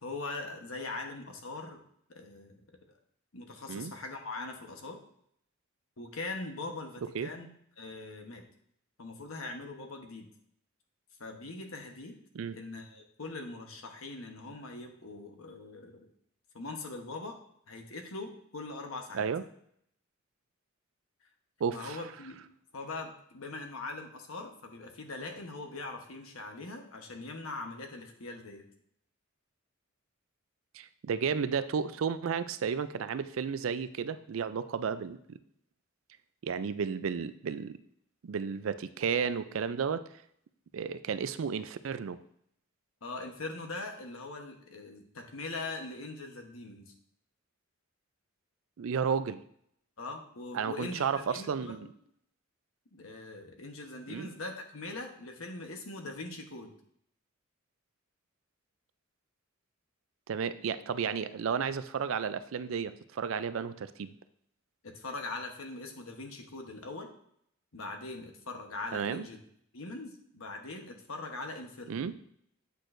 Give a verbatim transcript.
هو زي عالم آثار آه، متخصص في امم. حاجة معينة في الآثار. وكان بابا اوكي. الفاتيكان آه، مات، فالمفروض هيعملوا بابا جديد. فبيجي تهديد امم. ان كل المرشحين ان هم يبقوا آه، في منصب البابا هيتقتلوا كل اربع ساعات. ايوه. اوف. فهو بي- فهو بقى بما انه عالم آثار فبيبقى فيه دلائل هو بيعرف يمشي عليها عشان يمنع عمليات الاغتيال ديت. ده جامد ده. تو... توم هانكس تقريبا كان عامل فيلم زي كده ليه علاقة بقى بال... بال- يعني بال... بال... بال... بالفاتيكان والكلام دوت. آه، كان اسمه انفيرنو. اه، انفيرنو ده اللي هو ال- التكملة لانجلز اند ديمونز. يا راجل. اه، انا ما كنتش وانجلز اعرف اند ديمونز اصلا. بقى، انجلز اند ديمونز مم؟ ده تكملة لفيلم اسمه دافينشي كود. تمام. يعني طب يعني لو انا عايز اتفرج على الافلام دي اتفرج عليها بأنه ترتيب؟ اتفرج على فيلم اسمه دافينشي كود الاول، بعدين اتفرج على تمام. انجلز ديمونز، بعدين اتفرج على انفيرنو. امم.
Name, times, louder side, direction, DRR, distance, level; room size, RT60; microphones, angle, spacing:
voice 1, 0.0-1.8 2.1-2.6 2.9-3.0 3.3-5.0 6.0-7.5 7.8-8.4 9.0-10.3 11.2-12.2 12.5-16.1 16.5-17.4 17.7-19.2 21.7-22.4 22.7-28.6 43.0-46.9 50.0-51.9 52.9-56.7 64.8-67.1 67.7-69.4 69.7-72.0, left 3 dB, 85° left, 4 dB, 1.1 m, -41 dB
voice 2, 21.6-22.0 30.7-35.4 36.4-37.8 38.2-40.0 40.7-42.2 48.8-49.4 50.5-51.9 54.1-54.3 60.3-64.1 68.9-69.3 71.9-72.1, right 6 dB, 70° right, 13 dB, 0.4 m, -33 dB
8.3 x 6.1 x 2.6 m, 0.69 s
head